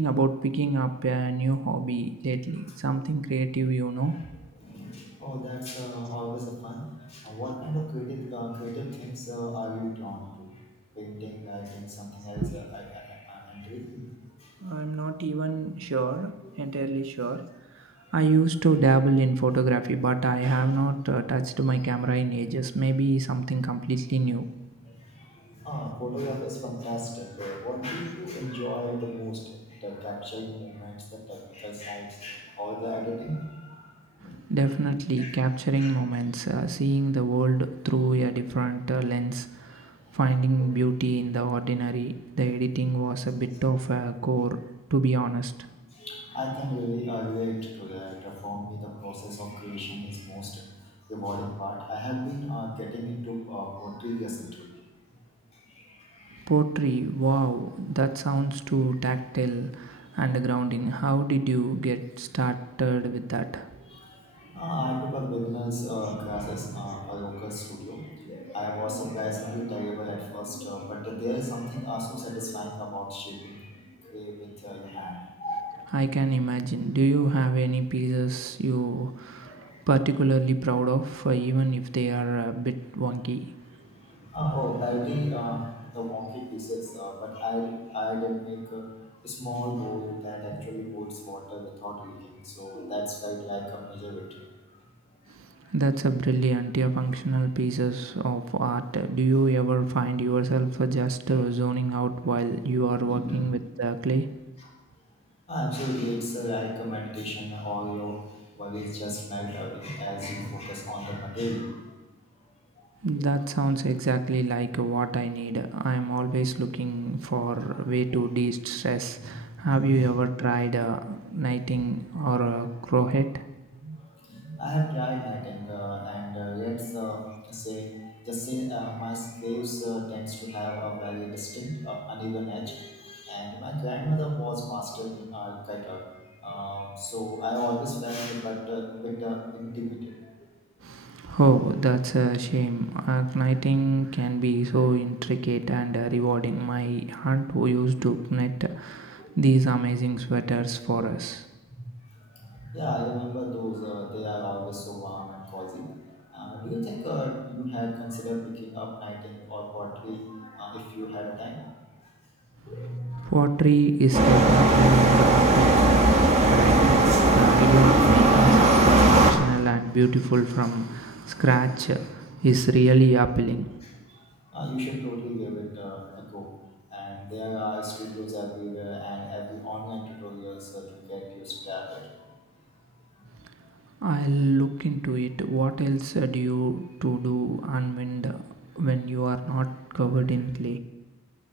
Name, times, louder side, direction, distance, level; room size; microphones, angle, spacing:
voice 1, 0.0-4.2 12.4-12.6 14.6-17.5 18.1-24.5 34.5-44.6 44.9-45.7 56.5-63.7 75.9-83.5 95.7-104.3 113.0-123.5 123.8-124.0 124.4-124.6 140.8-151.5 163.2-166.1 166.5-173.7 184.0-188.4 188.8-190.8, right 3 dB, 60° right, 0.6 m, -25 dB
voice 2, 4.6-6.8 7.1-10.5 10.9-14.0 14.4-14.7 16.4-16.6 18.1-18.4 24.8-29.4 29.7-33.8 34.2-34.4 34.7-35.4 35.8-35.9 37.8-38.0 43.5-43.6 46.0-50.6 51.1-54.7 55.9-56.5 60.2-60.3 63.9-73.7 74.0-75.8 77.9-78.0 79.4-79.8 84.1-88.8 89.2-92.2 92.4-94.4 97.9-98.0 101.3-101.4 103.0-103.4 104.6-104.7 105.5-108.2 108.6-111.8 113.1-113.5 117.5-117.8 118.1-118.2 119.1-120.1 121.5-121.6 122.6-122.7 124.3-127.2 127.5-136.0 136.4-140.1 149.2-149.4 152.5-155.9 156.3-161.7 162.6-163.5 165.1-165.3 169.3-169.8 173.8-173.9 174.5-176.5 176.9-182.1, equal, 30° left, 3.3 m, -34 dB
sound 1, 164.1-169.3, right 2 dB, 30° right, 1.5 m, -18 dB
19.0 x 6.6 x 8.0 m
head